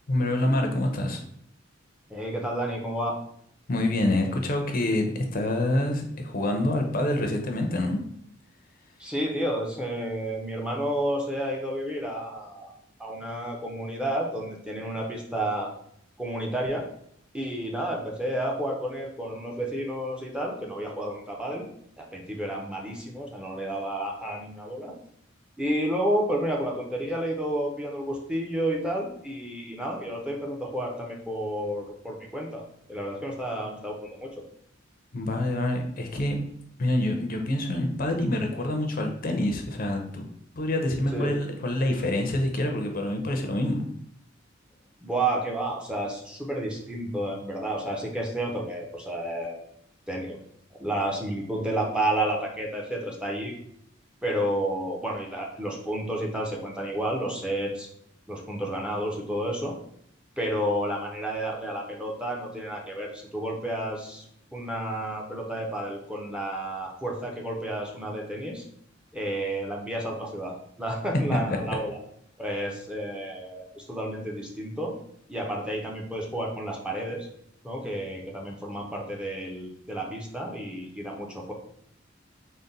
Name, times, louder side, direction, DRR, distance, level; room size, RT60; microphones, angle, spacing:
voice 1, 0.1-1.2 3.7-8.0 35.1-36.4 36.8-40.3 40.6-43.9 71.5-71.6, left 1 dB, 45° left, 4 dB, 0.5 m, -26 dB
voice 2, 2.1-3.2 9.0-12.7 13.0-15.7 16.2-16.8 17.3-21.7 22.0-24.9 25.6-32.6 32.9-34.3 41.1-41.3 45.0-49.6 50.1-50.4 50.8-53.5 54.2-57.9 58.3-59.7 60.4-64.2 64.5-68.6 69.1-72.0 72.4-74.9 75.3-77.3 77.6-81.5, right 1 dB, 5° right, -1 dB, 0.5 m, -31 dB
3.8 x 2.1 x 3.8 m, 0.70 s
head